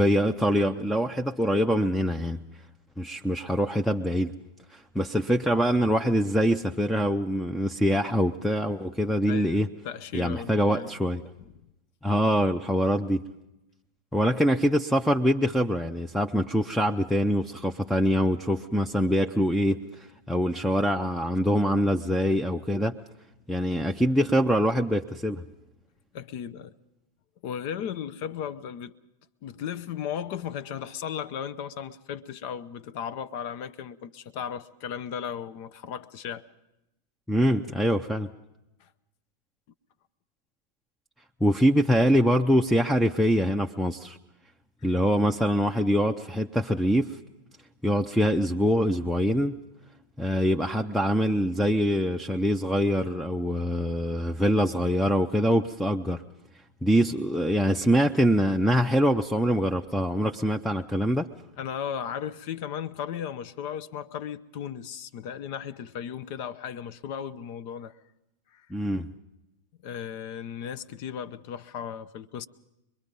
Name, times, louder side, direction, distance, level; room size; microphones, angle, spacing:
voice 1, 0.0-2.4 3.0-4.3 4.7-9.7 10.1-11.2 12.0-13.2 14.1-22.9 23.5-25.4 37.3-38.3 41.4-44.2 44.8-47.2 47.8-49.6 50.2-56.2 56.8-61.3 68.7-69.1, equal, ahead, 0.6 m, -24 dB
voice 2, 9.3-10.9 11.4-11.5 26.1-26.7 27.4-28.9 29.4-36.5 38.8-38.9 44.8-44.9 61.6-67.9 68.5-68.7 69.8-72.5, left 8 dB, 45° left, 0.7 m, -36 dB
24.5 x 22.0 x 5.3 m
figure-of-eight pair, 90°, 0 cm